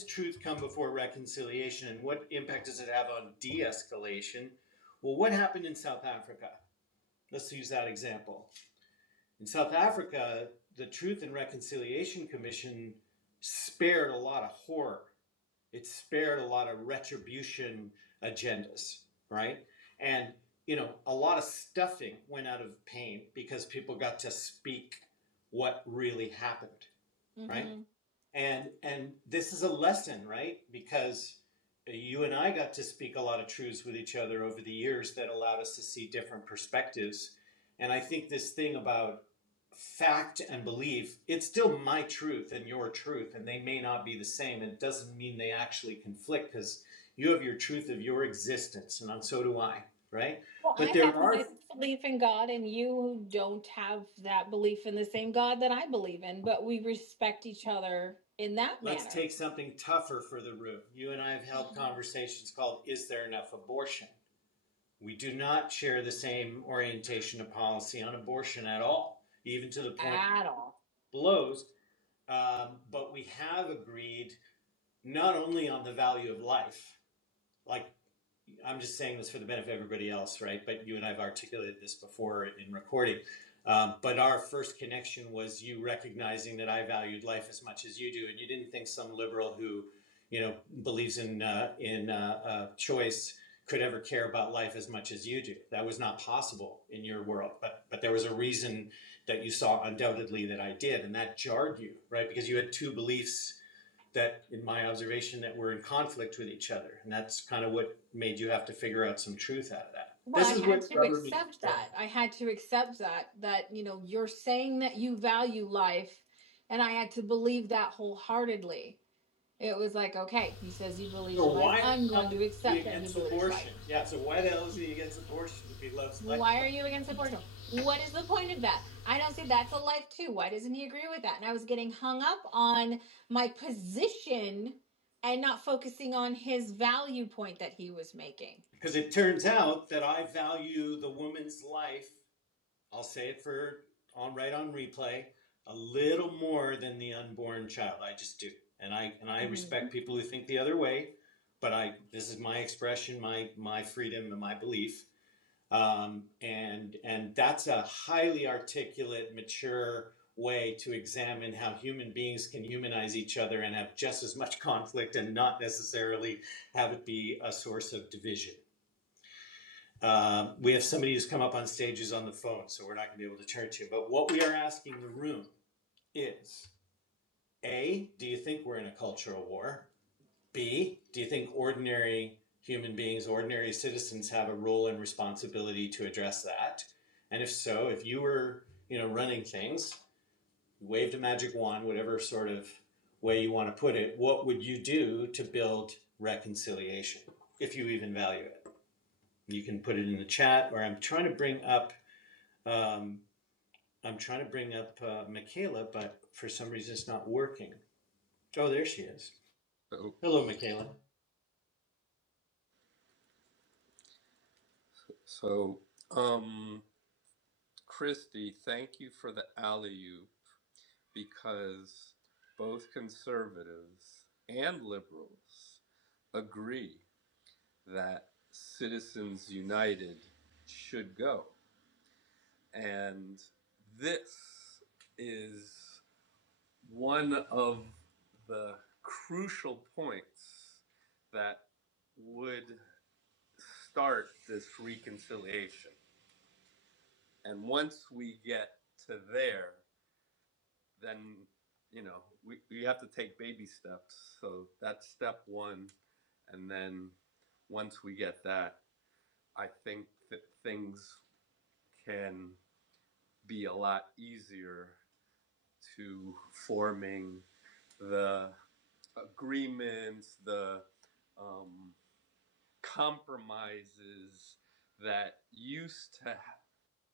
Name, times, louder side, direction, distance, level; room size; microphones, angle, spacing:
voice 1, 0.0-4.5 5.0-6.6 7.3-8.4 9.4-10.5 10.8-12.9 13.4-15.0 15.7-17.9 18.2-19.0 19.3-20.4 20.7-24.8 25.5-26.7 27.5-27.7 28.3-31.3 31.9-37.3 37.8-39.2 39.8-49.8 50.1-51.4 58.8-64.1 65.0-69.1 69.4-70.2 71.1-71.6 72.3-74.3 75.0-76.9 77.7-77.8 78.5-89.9 90.3-103.8 104.1-110.1 110.3-111.3 111.6-111.8 121.4-122.2 122.7-126.4 127.1-127.2 138.8-142.1 142.9-143.8 144.1-145.2 145.7-148.5 148.8-151.1 151.6-155.0 155.7-160.1 160.4-168.5 169.2-175.5 176.1-176.7 177.6-179.8 180.5-182.3 182.6-186.8 187.3-188.6 188.9-190.0 190.8-192.8 193.2-197.2 197.6-198.6 199.5-202.0 202.7-203.2 204.0-207.7 208.5-209.3 210.2-211.0, left 3 dB, 45° left, 2.5 m, -34 dB
voice 2, 27.4-27.8 50.6-51.4 51.8-59.2 61.8-61.9 70.0-70.7 110.3-116.2 116.7-118.9 119.6-123.6 126.2-127.4 127.7-134.8 135.2-138.5 149.4-149.7, right 4 dB, 30° right, 1.0 m, -33 dB
sound 1, 120.4-129.8, left 5 dB, 85° left, 1.6 m, -47 dB
voice 3, 215.3-215.8 216.1-216.8 217.9-220.3 221.1-222.1 222.6-224.2 224.5-225.8 226.3-227.0 227.9-228.2 228.5-230.3 230.7-231.5 232.7-233.5 233.9-234.8 235.2-236.0 236.8-237.9 238.5-240.7 241.3-241.6 242.2-242.8 243.6-245.9 247.4-248.7 249.1-249.8 251.0-251.5 251.9-255.9 256.5-257.1 257.7-258.7 259.6-260.0 260.3-261.2 262.1-262.5 263.4-264.9 265.8-268.6 269.2-270.8 271.4-271.9 272.8-274.5 275.0-276.6, right 4 dB, 55° right, 1.0 m, -39 dB
21.5 x 7.7 x 2.8 m
head